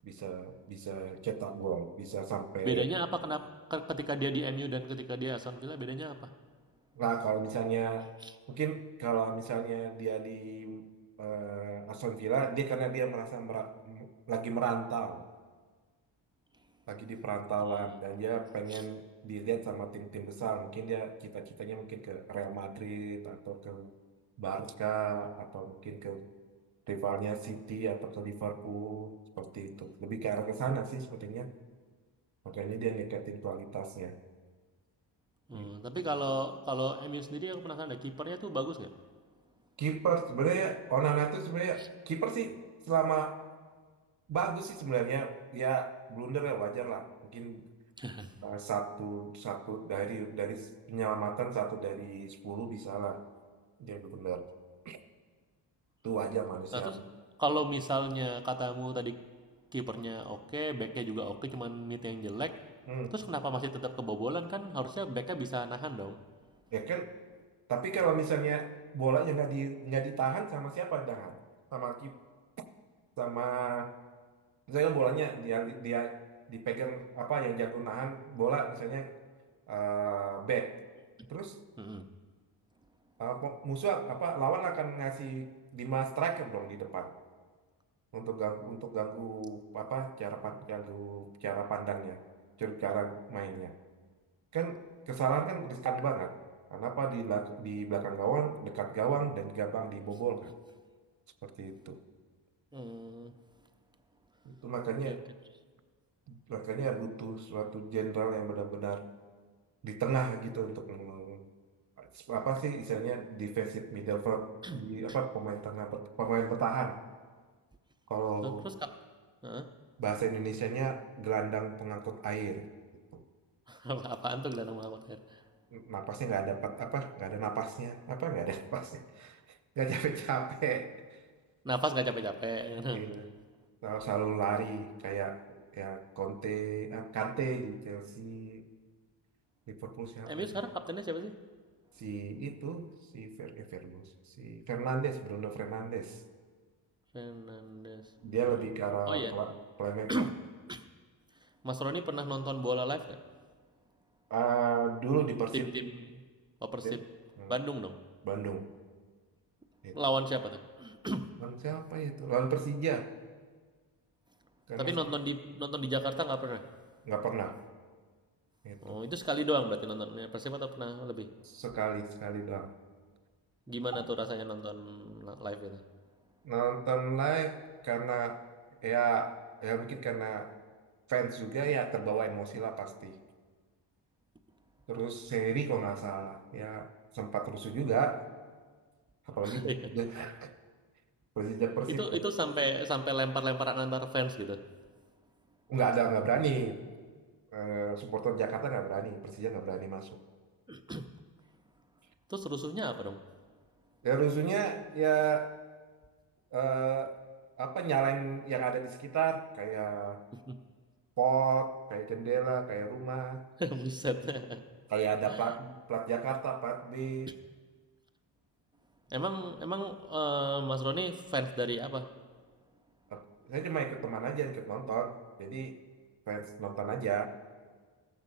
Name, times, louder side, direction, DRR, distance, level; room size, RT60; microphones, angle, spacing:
voice 1, 0.0-2.9 7.0-8.1 8.5-10.9 11.2-15.2 16.9-23.9 24.4-26.2 26.9-31.5 32.5-34.2 35.5-35.7 39.8-42.6 42.9-43.4 44.3-47.6 48.4-53.2 53.8-54.5 54.9-55.0 56.0-57.0 62.9-63.1 66.7-67.1 67.7-71.4 71.7-72.1 73.2-73.9 74.7-76.2 76.5-79.1 79.7-80.8 81.3-81.6 83.2-87.1 88.1-92.2 92.6-93.8 94.5-94.8 95.1-96.4 96.7-100.5 101.4-102.0 104.4-105.2 106.3-109.1 109.8-111.4 112.0-117.0 118.1-118.6 120.0-122.7 123.1-123.2 125.7-129.4 129.8-130.9 132.9-133.3 133.8-138.6 139.7-140.5 142.0-142.9 143.1-146.2 148.2-150.3 154.3-155.7 156.8-157.0 157.4-157.5 158.2-158.7 159.8-160.0 161.4-163.1 164.7-164.9 167.1-167.6 168.6-169.0 171.5-172.7 173.9-174.0 176.4-177.6 177.8-178.4 178.8-180.5 181.1-183.2 184.9-186.9 187.1-188.2 189.3-190.5 191.4-192.0 195.7-196.8 197.5-200.1 204.0-205.5 206.5-207.2 207.6-210.2 211.2-213.4 214.9-217.4 223.1-225.8 226.3-227.3, right 7 dB, 40° right, 10 dB, 0.7 m, -33 dB
voice 2, 2.6-6.3 8.2-8.3 17.7-17.8 18.7-18.8 35.5-38.9 41.8-41.9 48.0-48.3 56.7-57.0 57.4-59.2 59.7-62.6 63.1-66.2 81.2-81.3 81.8-82.0 102.7-103.3 105.1-105.2 114.6-114.8 115.1-115.2 118.4-119.0 119.4-119.7 123.7-125.4 131.6-133.2 140.3-141.3 147.1-148.0 149.1-149.3 150.1-150.3 150.7-150.8 151.6-153.1 155.5-156.2 156.6-157.0 157.5-157.9 159.9-161.3 164.8-166.6 168.8-171.3 173.7-175.8 189.4-189.8 192.0-194.6 200.7-201.1 202.3-203.2 210.5-210.6 213.6-214.6 215.3-215.4 219.1-222.1, right 1 dB, 10° right, 7 dB, 0.3 m, -35 dB
14.5 x 7.2 x 5.3 m, 1.5 s
cardioid pair, 150°, 44 cm